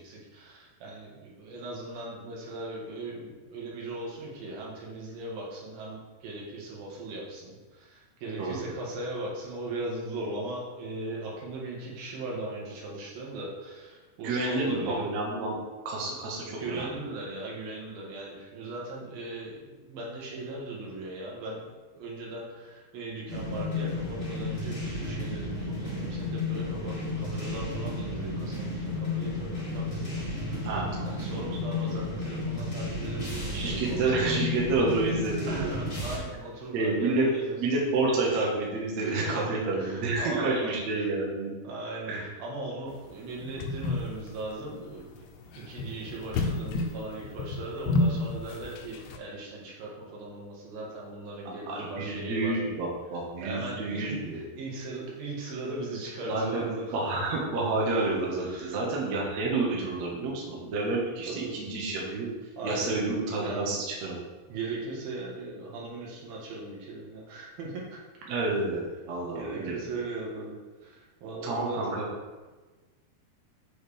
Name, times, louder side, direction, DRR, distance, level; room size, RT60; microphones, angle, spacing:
voice 1, 0.0-15.1 16.6-21.6 21.9-25.5 25.8-30.7 31.0-34.3 35.5-37.6 39.0-39.4 39.8-40.7 41.0-41.1 41.6-45.2 45.7-52.6 53.4-57.1 58.4-58.8 61.3-61.5 62.6-62.9 63.4-63.6 64.5-68.0 69.3-70.6 70.8-71.8, right 2 dB, 75° right, -4 dB, 3.4 m, -38 dB
voice 2, 8.4-8.8 14.2-15.6 15.8-16.9 30.6-31.5 33.5-35.7 36.7-37.3 37.6-41.5 42.1-42.3 51.7-54.5 56.3-56.7 56.9-62.3 62.6-64.2 68.3-69.8 71.4-72.0, right 3 dB, 60° right, -3 dB, 2.1 m, -29 dB
sound 1, 23.3-36.2, left 2 dB, 25° left, 2.6 m, -33 dB
sound 2, 42.9-49.2, left 2 dB, 90° left, 2.6 m, -31 dB
7.3 x 6.6 x 3.4 m, 1.3 s
omnidirectional pair, 4.3 m